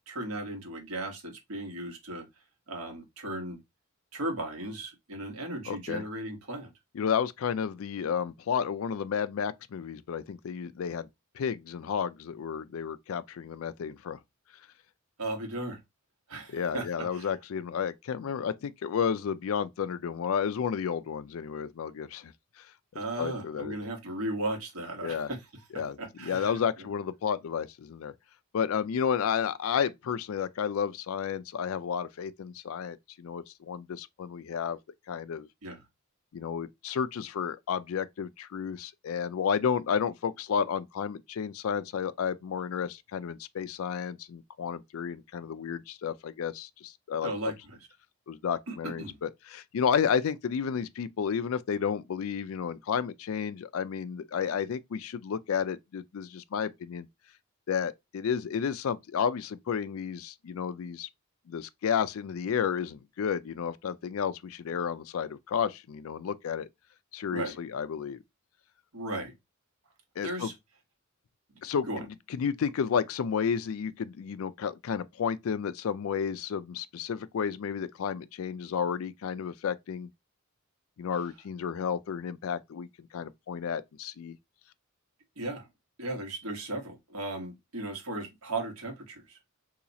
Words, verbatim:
turn that into a gas that's being used to um, turn turbines in an energy Okay. generating plant. You know, that was kind of the, um, plot of one of the Mad Max movies, but I think they used they had pigs and hogs that were they were capturing the methane from. I'll be darned. Yeah, yeah, that was actually in I can't remember, I think it was the Beyond Thunderdome one, it was one of the old ones anyway with Mel Gibson. I should probably Ah, throw that I'm in gonna have there. to rewatch Yeah, yeah, that. yeah, that was actually one of the plot devices in there. But, um, you know, and I I personally, like, I love science, I have a lot of faith in science, you know, it's the one discipline we have that kind of, Yeah. you know, it searches for objective truths. And while I don't I don't focus a lot on climate change science, I I'm more interested kind of in space science and quantum theory and kind of the weird stuff, I guess. Just I like Oh, watching likewise. those documentaries. But you know, I, I think that even these people, even if they don't believe, you know, in climate change, I mean, I, I think we should look at it. This is just my opinion that it is it is something. Obviously, putting these, you know, these this gas into the air isn't good. You know, if nothing else, we should err on the side of caution. You know, and look at it Right. seriously. I believe. Right. And so, There's so Go on. can, can you think of like some ways that you could, you know, kind of point them that some ways, some specific ways, maybe that climate change is already kind of affecting, you know, our routines or health, or an impact that we can kind of point at and see. Yeah. Yeah, there's there's several. Um, you know, as far as hotter temperatures.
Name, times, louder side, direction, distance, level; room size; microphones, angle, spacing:
voice 1, 0.1-2.3 2.7-3.6 4.1-6.7 15.2-15.8 16.3-16.8 17.1-17.3 22.9-25.4 26.0-26.5 35.6-35.8 47.2-47.8 48.7-49.2 67.3-67.6 68.9-69.3 70.2-70.5 71.9-72.0 85.4-85.7 86.0-89.4, right 1 dB, 85° right, 1.3 m, -36 dB
voice 2, 5.7-6.0 6.9-11.1 11.3-14.2 16.5-22.3 22.6-22.7 22.9-23.8 25.0-25.3 25.7-28.1 28.5-34.8 35.1-35.5 36.3-47.5 48.3-57.1 57.7-61.1 61.5-66.7 67.1-68.2 70.2-70.5 71.6-80.1 81.0-84.4, left 7 dB, 70° left, 0.4 m, -32 dB
2.9 x 2.3 x 4.0 m
head